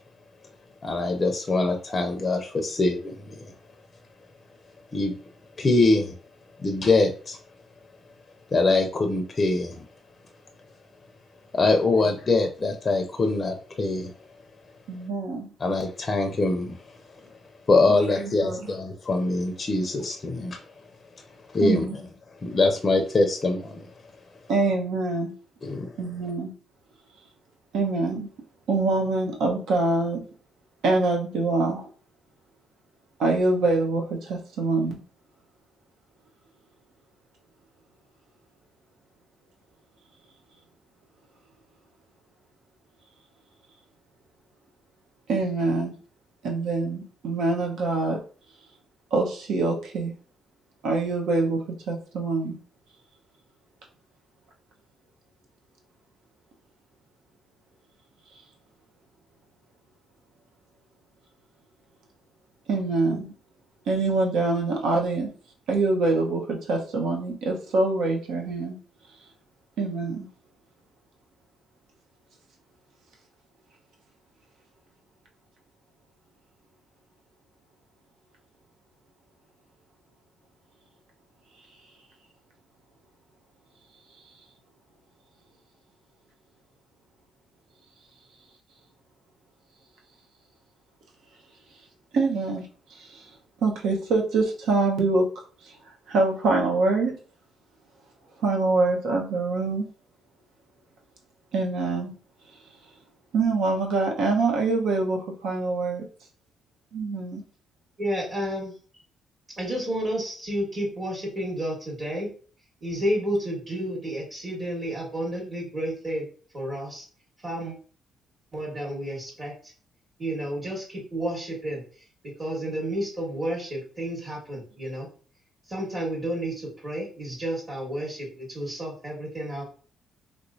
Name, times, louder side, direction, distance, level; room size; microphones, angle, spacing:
voice 1, 0.8-3.5 4.9-5.1 5.6-6.1 6.6-7.4 8.5-9.9 11.5-14.1 15.6-16.8 17.7-20.6 21.5-21.9 22.4-23.9 25.6-25.9, left 3 dB, 35° left, 0.5 m, -23 dB
voice 2, 14.9-15.5 17.9-18.6 21.6-21.9 24.5-25.3 26.0-26.5 27.7-28.3 28.7-30.2 30.8-31.9 33.2-35.0 45.3-45.9 46.4-48.2 49.1-50.1 50.8-52.6 62.7-63.3 63.9-65.3 65.7-68.8 69.8-70.3 92.1-92.7 93.0-93.2 93.6-95.3 96.1-97.2 98.4-99.9 101.5-102.1 103.3-106.1 106.9-107.4, right 3 dB, 80° right, 0.9 m, -25 dB
voice 3, 108.0-108.7 109.6-112.3 112.8-116.3 116.5-117.0 117.4-117.8 118.5-119.7 120.2-121.8 122.2-125.1 125.7-129.6, equal, 35° right, 1.5 m, -31 dB
3.2 x 3.0 x 2.6 m
cardioid pair, 90°, 0 cm